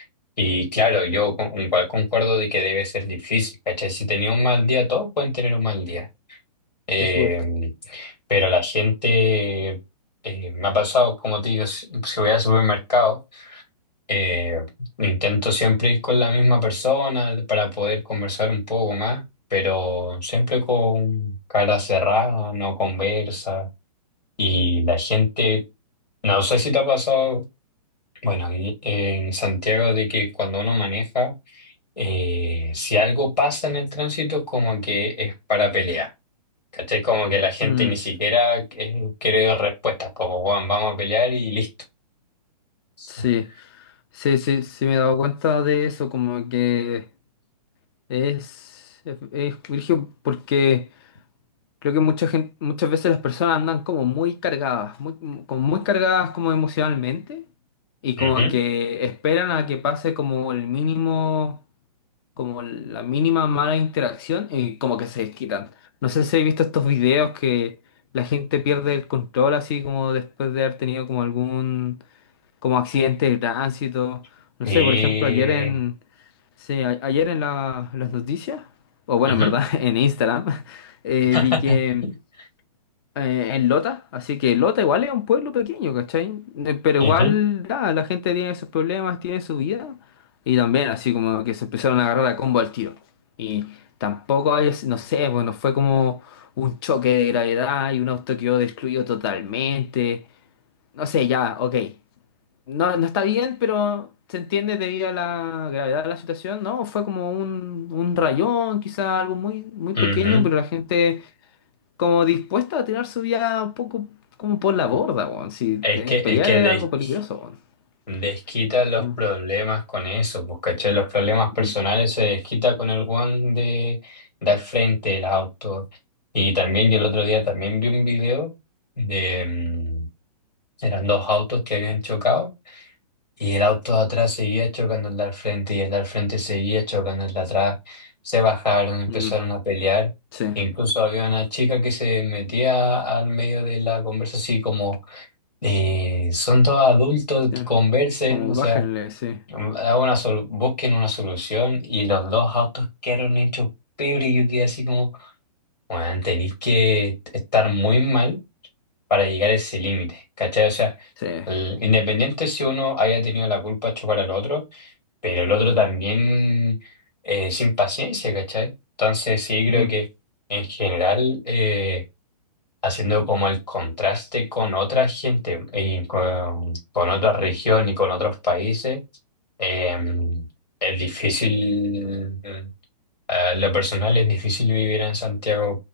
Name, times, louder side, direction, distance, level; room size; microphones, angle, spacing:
voice 1, 0.4-6.1 6.9-9.8 10.2-13.6 14.1-14.7 15.0-19.2 19.5-23.7 24.4-25.6 26.2-27.4 28.2-36.1 36.7-41.7 43.0-43.2 58.2-58.5 74.6-75.7 79.2-79.5 81.3-81.8 87.0-87.3 109.9-110.4 115.8-116.8 118.1-125.8 126.3-128.5 129.0-130.1 130.8-132.9 133.4-140.1 140.6-145.3 145.6-148.8 149.5-153.7 154.0-155.3 155.9-157.1 157.5-158.4 159.1-161.1 161.5-164.9 165.2-166.7 167.2-168.7 169.0-170.1 170.5-172.0 172.8-179.0 179.6-180.4 180.8-182.7 183.3-185.8, left 3 dB, 85° left, 2.3 m, -22 dB
voice 2, 7.0-7.3 37.6-37.9 43.1-43.9 44.1-47.1 48.1-50.9 51.8-57.4 58.0-61.6 62.4-65.7 66.0-67.8 68.1-72.0 72.6-74.2 74.6-75.9 76.6-78.7 79.1-82.1 83.2-90.0 90.5-93.0 93.4-100.2 101.0-101.9 102.7-111.3 112.0-114.1 114.4-117.6 119.0-119.1 121.6-121.7 139.1-139.4 140.3-140.6 147.5-147.7 148.3-149.4 161.2-161.5 169.7-169.9, left 8 dB, 35° left, 0.4 m, -23 dB
2.9 x 2.6 x 4.0 m
hypercardioid pair, 150°, 21 cm